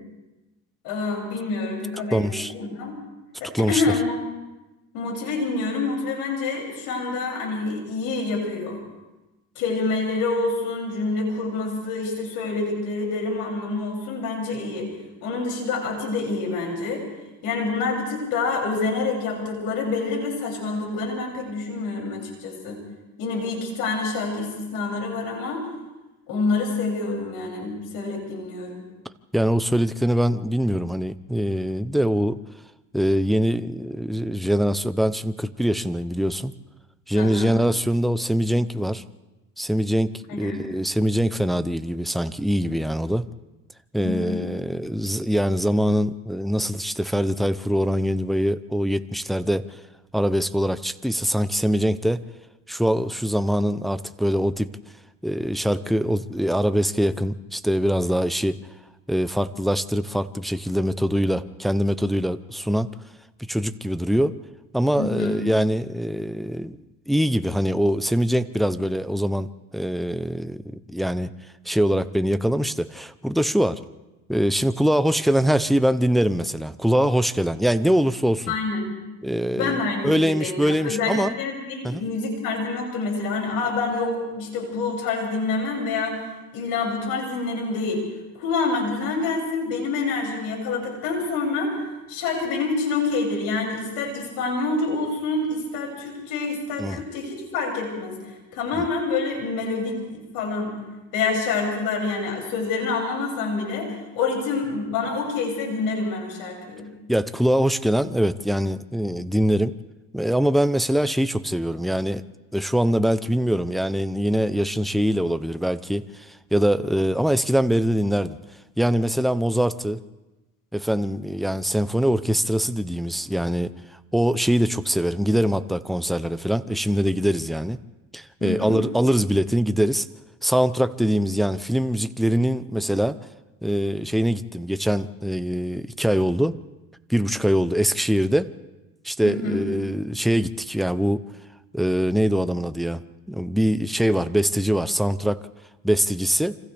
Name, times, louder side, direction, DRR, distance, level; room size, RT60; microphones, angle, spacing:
voice 1, 0.8-3.0 3.4-4.1 4.9-8.8 9.6-14.9 15.2-17.0 17.4-22.8 23.2-25.6 26.3-28.8 37.1-37.6 40.3-40.7 44.0-44.5 65.0-65.4 78.5-78.9 79.6-86.3 86.5-88.0 88.3-91.8 92.1-98.2 98.5-100.8 101.1-106.9 128.4-128.8 139.2-139.6, left 3 dB, 80° left, 0 dB, 7.3 m, -27 dB
voice 2, 2.1-2.5 3.5-3.8 29.3-32.4 32.9-36.5 37.1-39.0 39.6-40.1 40.4-43.3 43.9-49.6 50.1-52.2 52.7-54.7 55.2-58.6 59.1-62.9 63.5-64.3 64.7-66.8 67.1-69.5 69.7-71.3 71.7-73.8 74.3-78.5 79.2-81.3 81.8-82.0 96.8-97.0 107.1-109.7 110.1-112.2 112.5-118.4 118.8-120.0 120.7-123.7 124.1-127.8 128.1-130.1 130.4-133.2 133.6-136.6 137.1-138.5 139.0-141.2 141.7-143.0 143.3-145.4 145.8-146.6, equal, ahead, 11 dB, 0.7 m, -23 dB
28.5 x 26.0 x 3.5 m, 1.0 s
cardioid pair, 115°, 33 cm